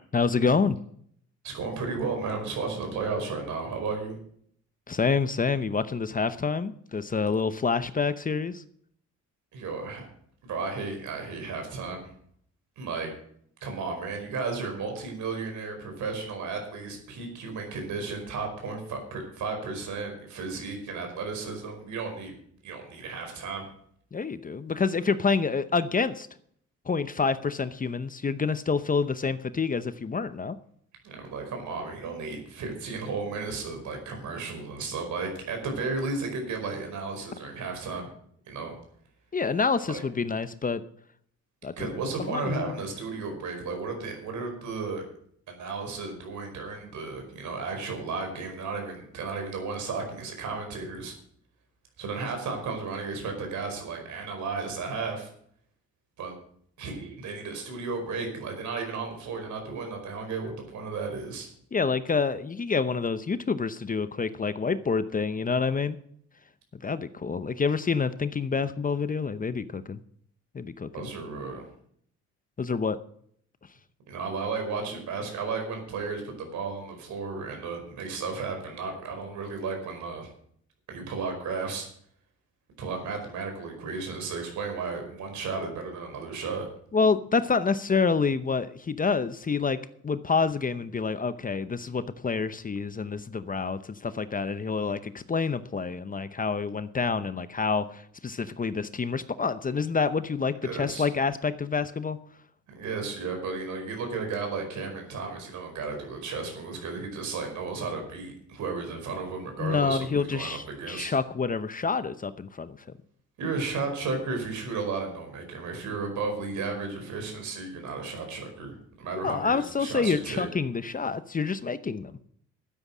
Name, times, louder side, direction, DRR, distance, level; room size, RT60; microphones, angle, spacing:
voice 1, 0.1-0.8 4.9-8.6 24.1-26.3 26.9-30.6 39.3-40.8 41.6-41.9 42.2-42.8 61.7-66.0 66.8-70.0 70.5-71.1 72.6-73.0 86.9-89.8 90.0-102.2 109.6-112.8 119.2-122.2, left 5 dB, 30° left, 13 dB, 0.8 m, -27 dB
voice 2, 1.4-4.2 9.5-10.1 10.4-12.1 12.8-13.1 13.6-22.3 22.6-23.7 31.0-38.1 38.5-38.8 39.9-40.0 41.8-45.0 45.5-51.1 52.0-55.3 56.2-56.3 56.8-61.5 70.9-71.6 74.1-80.3 80.9-81.9 82.8-86.7 100.6-101.1 102.7-111.1 113.4-120.5, right 4 dB, 75° right, 4 dB, 5.1 m, -34 dB
12.5 x 9.9 x 6.1 m, 0.63 s
cardioid pair, 90°, 30 cm